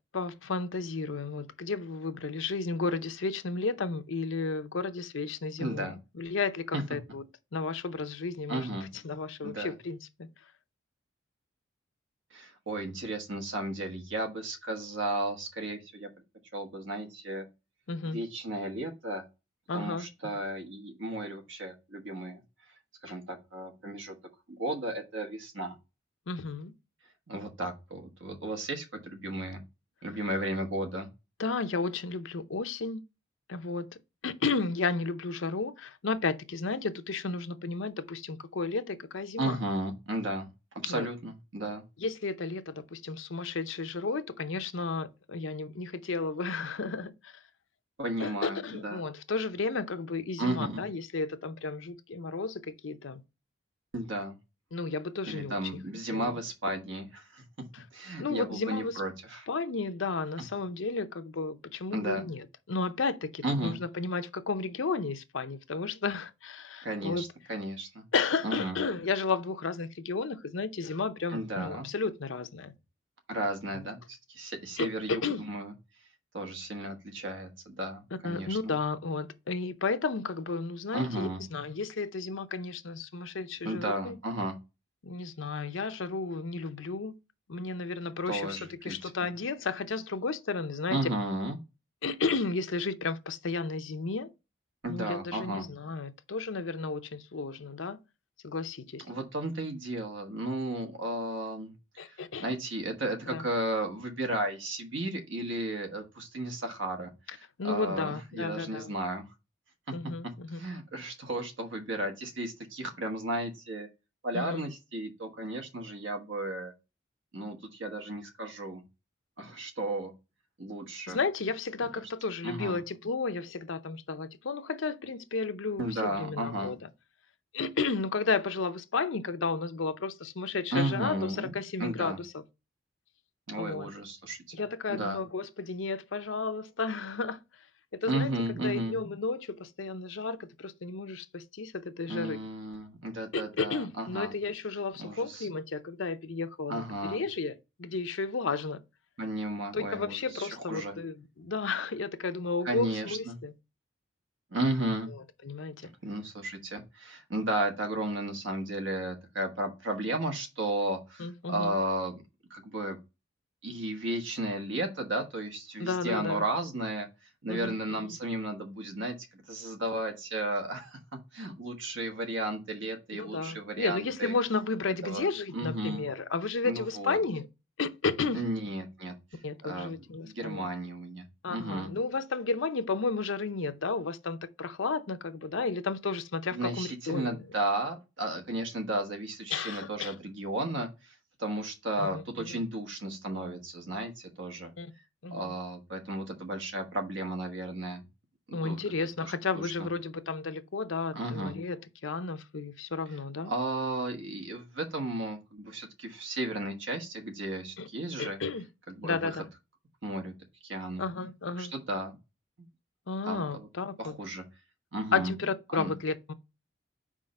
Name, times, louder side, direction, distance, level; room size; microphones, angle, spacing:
voice 1, 0.1-7.2 7.5-8.7 9.0-10.3 17.9-18.2 19.7-20.1 26.3-26.7 31.4-33.0 33.5-33.9 34.2-39.6 40.8-41.1 42.0-47.3 48.2-53.2 54.7-55.8 56.1-56.4 57.7-57.8 58.2-59.0 59.5-67.2 68.1-72.7 74.8-75.4 78.2-84.2 85.0-87.1 87.5-91.0 92.0-94.3 94.9-98.0 98.4-99.0 102.0-102.5 103.3-103.5 107.6-108.9 109.9-110.6 114.3-114.6 121.1-126.8 127.5-132.4 133.6-133.9 134.5-137.4 138.0-138.3 138.6-142.4 143.3-148.8 149.7-153.5 155.1-155.8 161.2-161.7 165.8-166.4 167.5-167.8 173.1-177.5 177.8-178.4 179.4-180.7 181.4-187.4 189.5-190.1 192.0-192.6 194.8-194.9 195.2-195.5 198.5-203.5 207.8-207.9 208.2-208.6 209.0-209.5 211.0-211.7 213.1-214.2 215.1-216.3, left 4 dB, 85° left, 0.6 m, -33 dB
voice 2, 5.6-5.9 6.7-6.8 8.5-8.9 9.4-9.7 12.3-16.1 16.5-17.4 18.0-19.2 19.7-22.4 23.0-24.1 24.5-25.7 27.3-29.6 30.0-31.1 39.4-40.5 40.8-41.8 48.0-49.0 50.4-50.8 53.9-54.4 55.2-57.4 57.9-59.5 61.9-62.2 63.4-63.8 66.8-68.0 68.4-68.8 71.3-71.9 73.3-75.7 76.3-78.7 80.9-81.4 83.6-84.5 88.3-89.3 90.9-91.6 94.8-95.6 99.1-109.3 109.9-110.0 110.2-113.9 114.2-116.7 117.3-118.8 119.4-120.1 120.6-121.2 121.9-122.0 122.4-122.8 125.8-126.7 130.7-131.5 131.8-132.2 133.5-134.4 134.9-135.2 138.0-139.0 142.1-144.3 145.0-145.5 146.7-147.2 149.2-150.9 152.6-153.4 154.5-155.1 156.0-162.1 162.5-163.0 163.6-167.1 167.4-171.0 171.3-174.3 175.0-175.3 175.5-176.1 176.6-177.2 178.3-179.1 179.6-179.9 180.2-181.9 186.5-191.1 191.4-194.7 195.3-198.0 198.5-198.8 199.5-199.9 201.1-201.6 203.5-208.4 208.9-209.3 210.0-210.3 210.6-211.0 211.6-212.2 213.3-213.7 214.0-214.4 214.9-215.3 215.7-215.9, right 1 dB, 80° right, 1.4 m, -34 dB
4.9 x 3.7 x 5.3 m
head